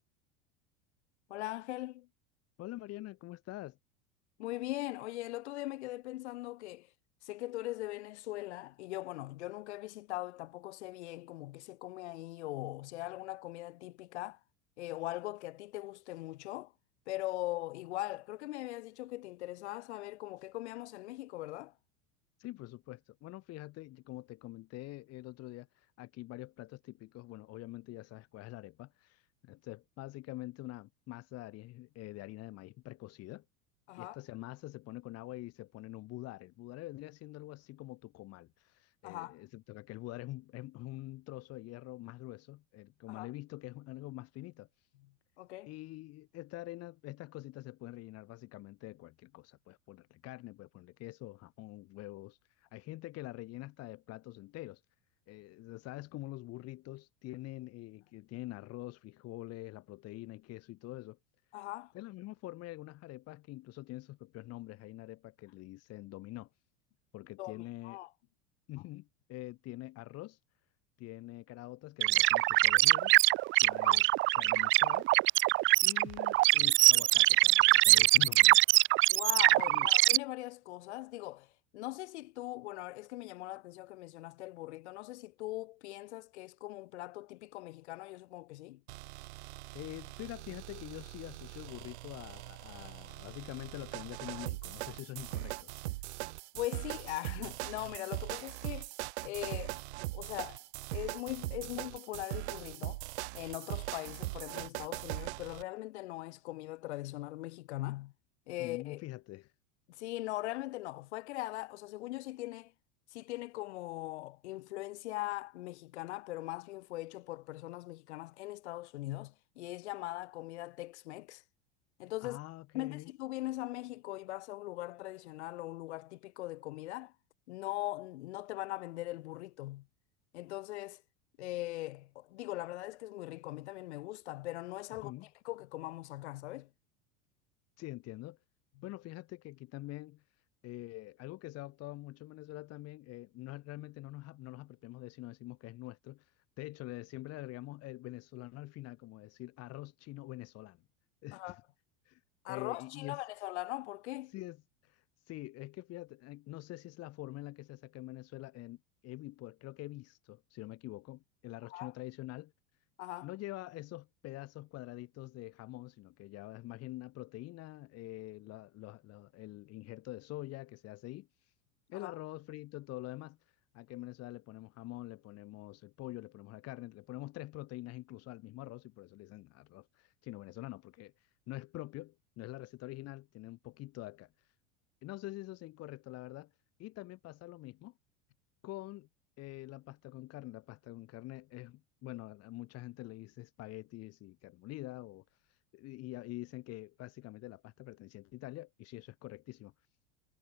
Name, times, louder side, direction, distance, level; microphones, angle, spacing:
voice 1, 1.3-2.1 4.4-6.9 7.2-14.4 14.8-16.7 17.1-21.7 33.9-34.2 39.0-39.4 43.1-43.3 45.4-45.7 61.5-61.9 67.4-68.1 73.7-74.0 79.1-88.8 96.5-98.9 99.2-99.8 100.1-100.6 100.9-103.0 103.3-108.1 108.5-109.0 109.9-112.7 113.1-121.4 122.0-122.4 122.7-127.1 127.5-129.9 130.3-131.0 131.4-135.1 135.4-136.7 151.3-151.6 152.4-154.3 161.7-161.9 163.0-163.3 171.9-172.2, left 18 dB, 80° left, 5.3 m, -41 dB
voice 2, 2.6-3.8 22.4-33.4 34.0-44.7 45.7-54.8 55.3-61.2 61.9-66.5 67.1-68.0 68.7-70.4 71.0-73.2 73.6-74.1 74.3-75.1 75.8-78.6 79.7-79.9 89.7-95.7 108.6-109.5 122.2-123.1 135.0-135.3 137.8-138.4 138.8-140.2 140.6-146.3 146.6-150.8 151.2-151.5 152.1-152.2 152.5-153.2 154.3-154.6 154.8-158.8 159.0-162.5 163.2-171.3 171.9-173.4 173.7-181.1 181.5-184.3 185.0-186.5 186.8-187.9 188.6-189.1 189.4-195.2 195.7-199.7, left 18 dB, 45° left, 3.6 m, -45 dB
sound 1, 72.0-80.2, right 20 dB, 35° right, 0.5 m, -24 dB
sound 2, 88.9-105.6, right 20 dB, 75° right, 5.4 m, -41 dB
supercardioid pair, 130°, 33 cm